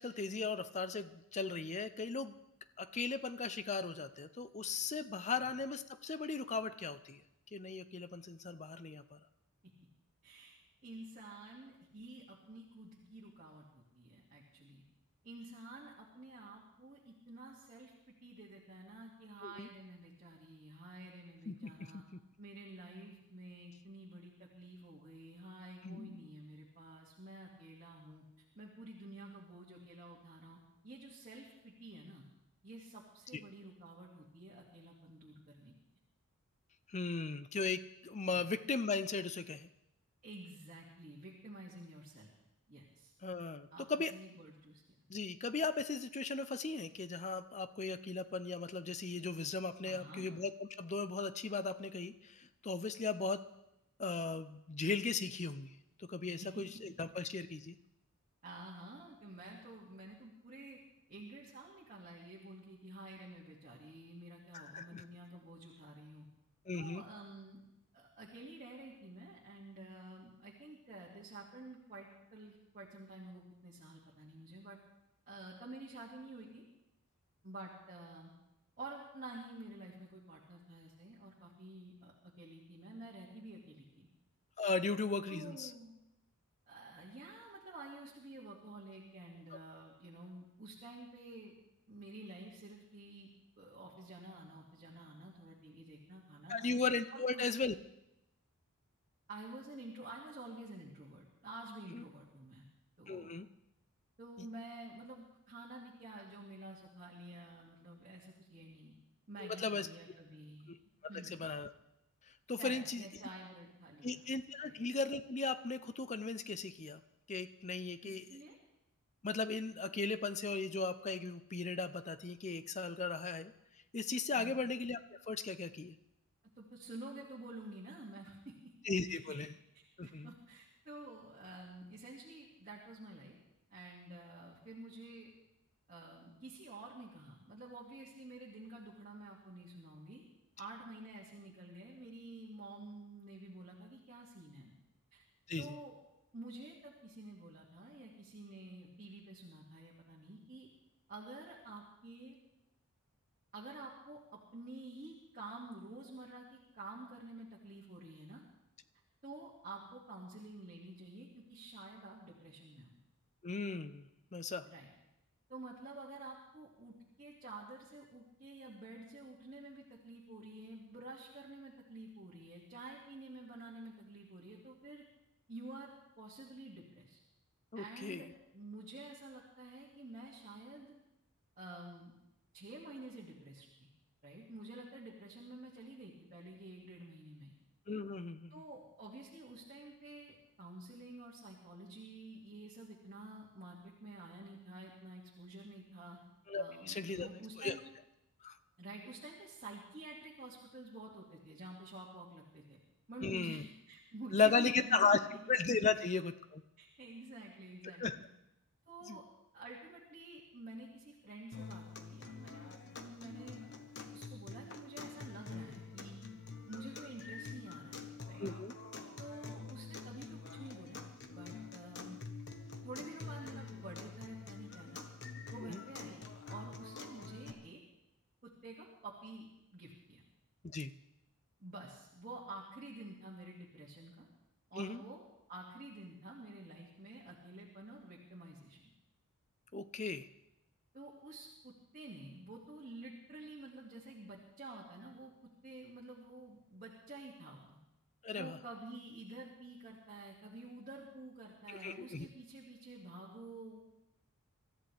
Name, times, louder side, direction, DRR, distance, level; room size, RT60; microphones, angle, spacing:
voice 1, 0.0-2.4 2.8-7.2 7.5-9.2 19.4-19.7 21.5-22.2 25.8-26.3 36.9-39.7 43.2-44.1 45.1-53.4 54.0-55.7 56.0-57.8 64.5-65.0 66.7-67.0 84.6-85.7 89.5-89.6 96.5-97.8 101.9-102.0 103.1-103.5 104.4-104.5 109.4-109.9 110.7-110.8 111.3-111.7 112.5-113.0 114.0-117.0 117.3-118.3 119.2-123.5 123.9-126.0 128.8-129.5 130.0-130.3 145.5-145.8 163.4-164.7 177.7-178.2 187.9-188.6 196.5-197.3 197.6-197.8 198.4-198.6 203.2-203.6 204.3-205.2 205.5-206.6 208.0-208.2 209.1-209.2 218.4-218.7 225.6-225.8 230.7-230.9 234.8-235.0 239.7-240.3 248.2-248.6 251.7-252.3, left 4 dB, 30° left, 13 dB, 0.6 m, -37 dB
voice 2, 10.2-10.6 10.8-14.8 15.2-17.9 18.2-22.0 22.4-28.2 28.5-30.6 30.8-32.2 32.6-35.7 38.3-38.4 40.2-42.3 42.7-43.1 43.7-43.9 44.1-44.8 49.8-50.3 56.3-56.8 58.4-60.8 61.1-66.3 66.7-67.6 67.9-74.8 75.3-76.6 77.4-78.3 78.8-84.1 85.3-85.9 86.7-91.5 91.9-93.3 93.6-96.8 97.1-97.5 99.3-102.7 103.0-103.3 104.2-108.9 109.3-110.7 111.1-111.4 112.6-114.3 114.6-114.8 118.0-118.5 124.3-124.6 126.6-128.7 129.1-129.4 130.0-133.4 133.7-135.3 135.9-140.2 140.6-144.7 145.1-145.2 145.6-146.0 146.3-150.7 151.1-152.4 153.5-158.4 159.2-163.0 164.7-164.9 165.5-175.0 175.5-175.9 176.2-177.2 177.7-178.3 178.5-180.9 181.6-182.1 182.5-183.9 184.2-187.5 188.5-196.2 196.6-197.8 198.8-202.8 203.1-205.4 205.9-206.0 206.8-208.2 208.9-209.2 209.5-212.7 213.0-213.7 214.1-216.2 216.7-218.5 219.2-222.2 222.8-225.1 225.5-227.8 228.4-229.5 229.7-230.2 231.6-234.3 234.7-235.2 235.5-238.9 240.9-247.8 248.3-253.8, right 2 dB, 40° right, -4 dB, 2.2 m, -50 dB
sound 1, 211.5-227.5, left 4 dB, 55° left, 1.3 m, -48 dB
24.5 x 14.0 x 3.4 m, 0.84 s
head